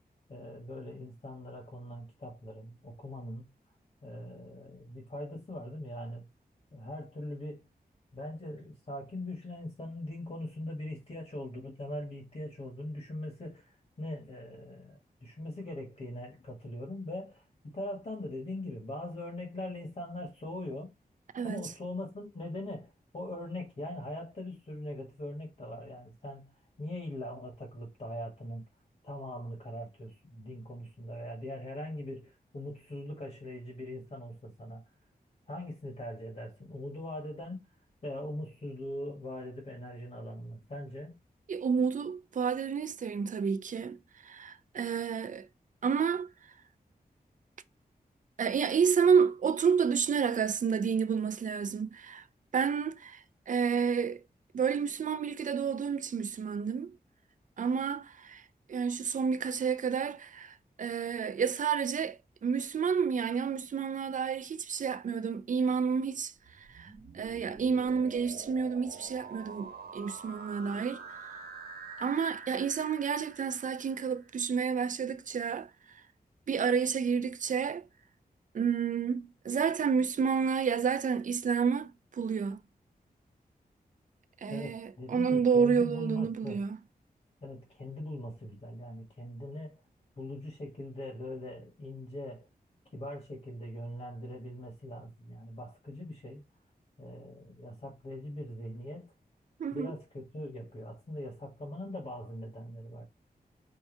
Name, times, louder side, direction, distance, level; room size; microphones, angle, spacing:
voice 1, 0.3-3.5 4.0-6.3 6.7-7.6 8.1-17.4 17.7-20.9 21.4-26.5 26.8-28.6 29.0-34.8 35.5-37.6 38.0-41.1 84.5-86.6 87.4-89.8 90.2-92.5 92.9-96.4 97.0-99.1 99.7-103.0, left 1 dB, 50° left, 1.8 m, -41 dB
voice 2, 41.5-44.0 44.2-45.5 45.8-46.3 48.4-52.2 52.5-54.2 54.5-56.9 57.6-58.4 58.7-71.2 72.0-76.0 76.5-77.8 78.5-82.6 84.4-86.8 99.6-99.9, right 6 dB, 55° right, 0.4 m, -30 dB
sound 1, 66.5-74.4, right 4 dB, 85° right, 1.1 m, -47 dB
4.6 x 2.7 x 3.3 m
wide cardioid pair, 115°, 16 cm